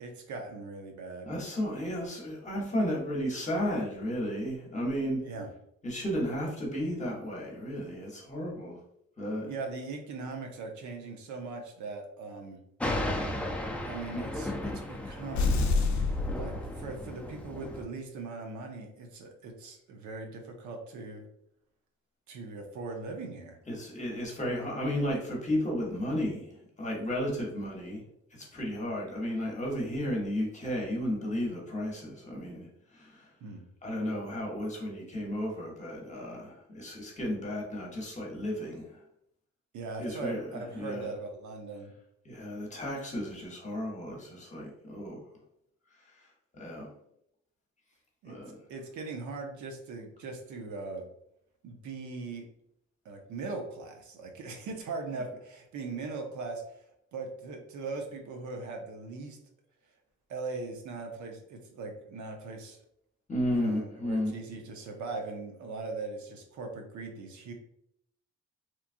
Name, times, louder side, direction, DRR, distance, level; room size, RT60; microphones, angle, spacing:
voice 1, 0.0-1.3 5.2-5.5 9.4-12.6 13.9-15.6 16.4-21.2 22.3-23.6 33.4-33.6 39.7-41.9 48.2-48.4 48.7-51.1 51.6-52.5 53.0-56.6 57.1-59.4 60.3-62.8 63.5-67.5, right 3 dB, 70° right, 3 dB, 0.7 m, -40 dB
voice 2, 1.2-5.2 5.8-8.8 9.2-9.5 23.7-28.0 28.3-32.7 32.9-33.3 33.8-39.0 40.0-40.4 40.7-41.1 42.2-45.2 46.6-46.9 48.2-48.5 63.3-64.3, equal, 25° left, -2 dB, 1.0 m, -33 dB
Thunder, 12.8-17.8, left 1 dB, 5° left, 0.3 m, -35 dB
sound 1, 15.3-17.2, left 3 dB, 65° left, 0.5 m, -28 dB
3.0 x 2.4 x 2.5 m, 0.74 s
cardioid pair, 90°, 30 cm